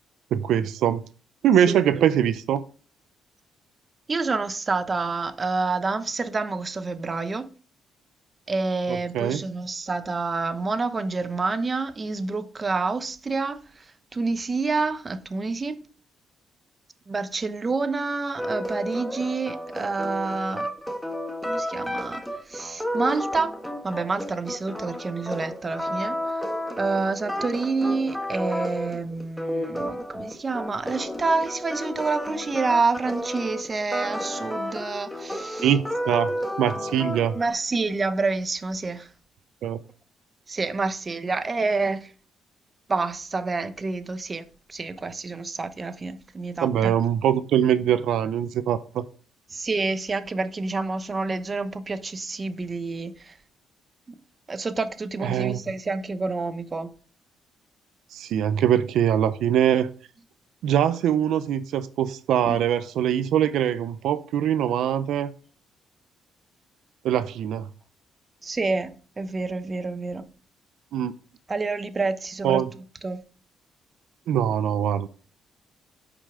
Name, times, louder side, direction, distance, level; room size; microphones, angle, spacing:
voice 1, 0.3-1.0 1.4-2.6 8.9-9.4 35.6-36.3 36.6-37.4 39.6-39.8 46.6-49.0 55.2-55.6 58.1-59.9 60.6-65.3 67.0-67.7 70.9-71.1 72.4-72.7 74.3-75.1, right 10 dB, 80° right, 0.6 m, -23 dB
voice 2, 1.7-2.1 4.1-7.5 8.5-13.8 14.1-15.7 17.1-20.7 21.4-22.2 22.5-23.5 23.8-26.2 26.8-35.7 37.3-39.1 40.5-42.1 42.9-46.9 49.5-53.3 54.5-56.9 62.5-62.6 68.4-70.2 71.5-72.6 73.0-73.2, right 3 dB, 30° right, 0.9 m, -28 dB
sound 1, 18.4-37.5, equal, ahead, 1.7 m, -32 dB
8.5 x 5.6 x 4.9 m
cardioid pair, 90°, 0 cm